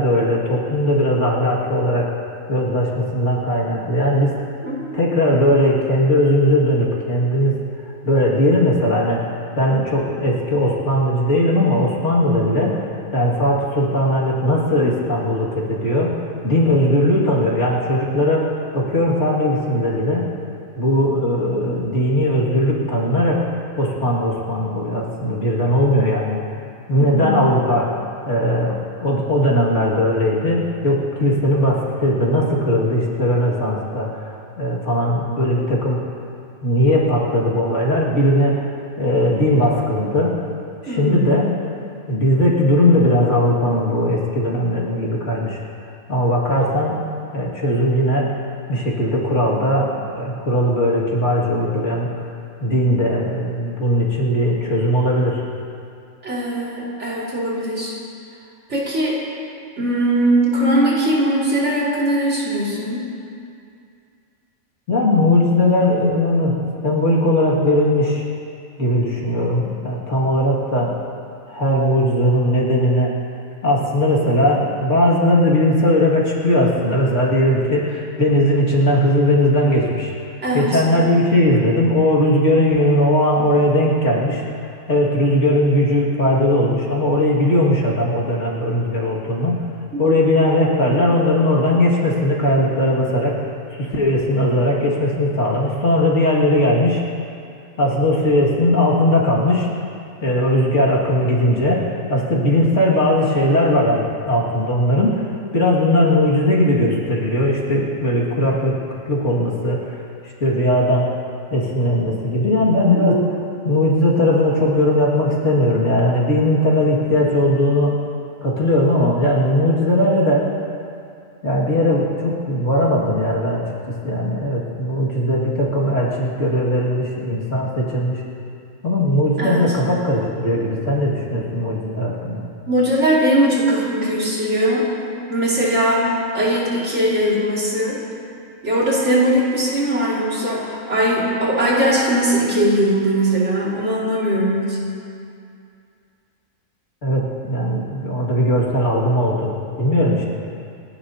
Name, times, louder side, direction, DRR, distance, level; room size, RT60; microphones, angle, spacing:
voice 1, 0.0-2.1 2.5-4.3 4.9-7.6 8.0-9.3 9.6-20.3 20.7-23.5 23.8-26.4 26.9-28.0 28.2-36.0 36.6-40.4 40.8-41.5 42.1-45.6 46.1-47.0 47.3-48.4 48.7-52.1 52.6-55.4 64.9-68.2 68.8-71.0 71.5-73.2 73.6-80.1 80.5-84.4 84.9-89.6 90.0-97.0 97.8-99.7 100.2-105.3 105.5-110.0 110.4-111.1 111.5-113.2 113.6-118.0 118.4-120.5 121.4-128.2 128.8-132.5 147.0-150.3, left 1 dB, 55° left, -4 dB, 2.5 m, -18 dB
voice 2, 4.6-4.9 27.0-27.5 40.9-41.3 56.2-58.0 58.7-59.2 59.8-63.0 80.4-80.8 90.1-90.2 112.9-113.2 129.4-129.7 132.7-134.9 135.3-138.0 138.6-144.8, right 1 dB, 55° right, -5 dB, 2.8 m, -20 dB
28.5 x 11.5 x 2.8 m, 2.5 s
omnidirectional pair, 1.5 m